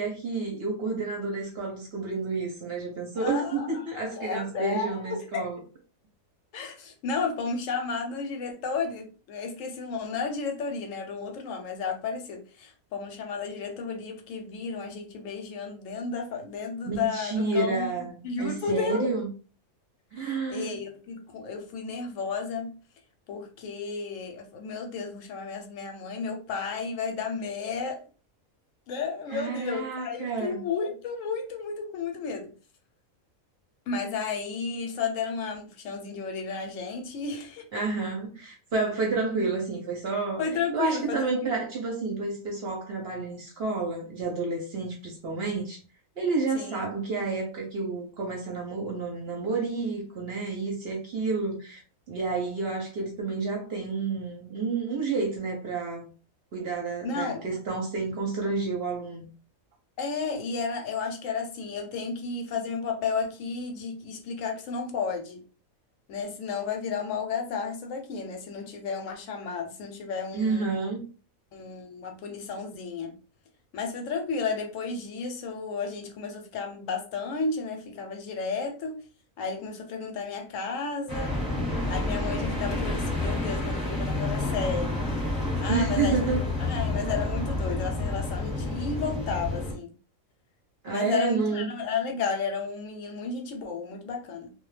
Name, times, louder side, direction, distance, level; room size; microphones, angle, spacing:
voice 1, 0.0-5.6 16.9-19.3 20.1-20.8 29.3-30.6 37.7-40.4 40.7-45.8 46.2-51.8 52.1-56.1 56.5-59.3 70.3-71.1 85.7-86.7 90.8-91.7, right 4 dB, 55° right, 0.8 m, -30 dB
voice 2, 3.2-5.4 6.5-17.9 18.2-19.1 20.2-22.7 23.3-28.0 28.9-32.5 33.9-37.6 40.4-41.6 46.5-46.8 57.0-57.4 60.0-65.4 66.1-70.7 71.5-73.2 73.7-79.0 79.4-81.4 81.9-89.9 90.9-94.5, left 5 dB, 70° left, 0.9 m, -33 dB
sound 1, 81.1-89.7, left 2 dB, ahead, 0.9 m, -29 dB
2.3 x 2.1 x 3.1 m
omnidirectional pair, 1.5 m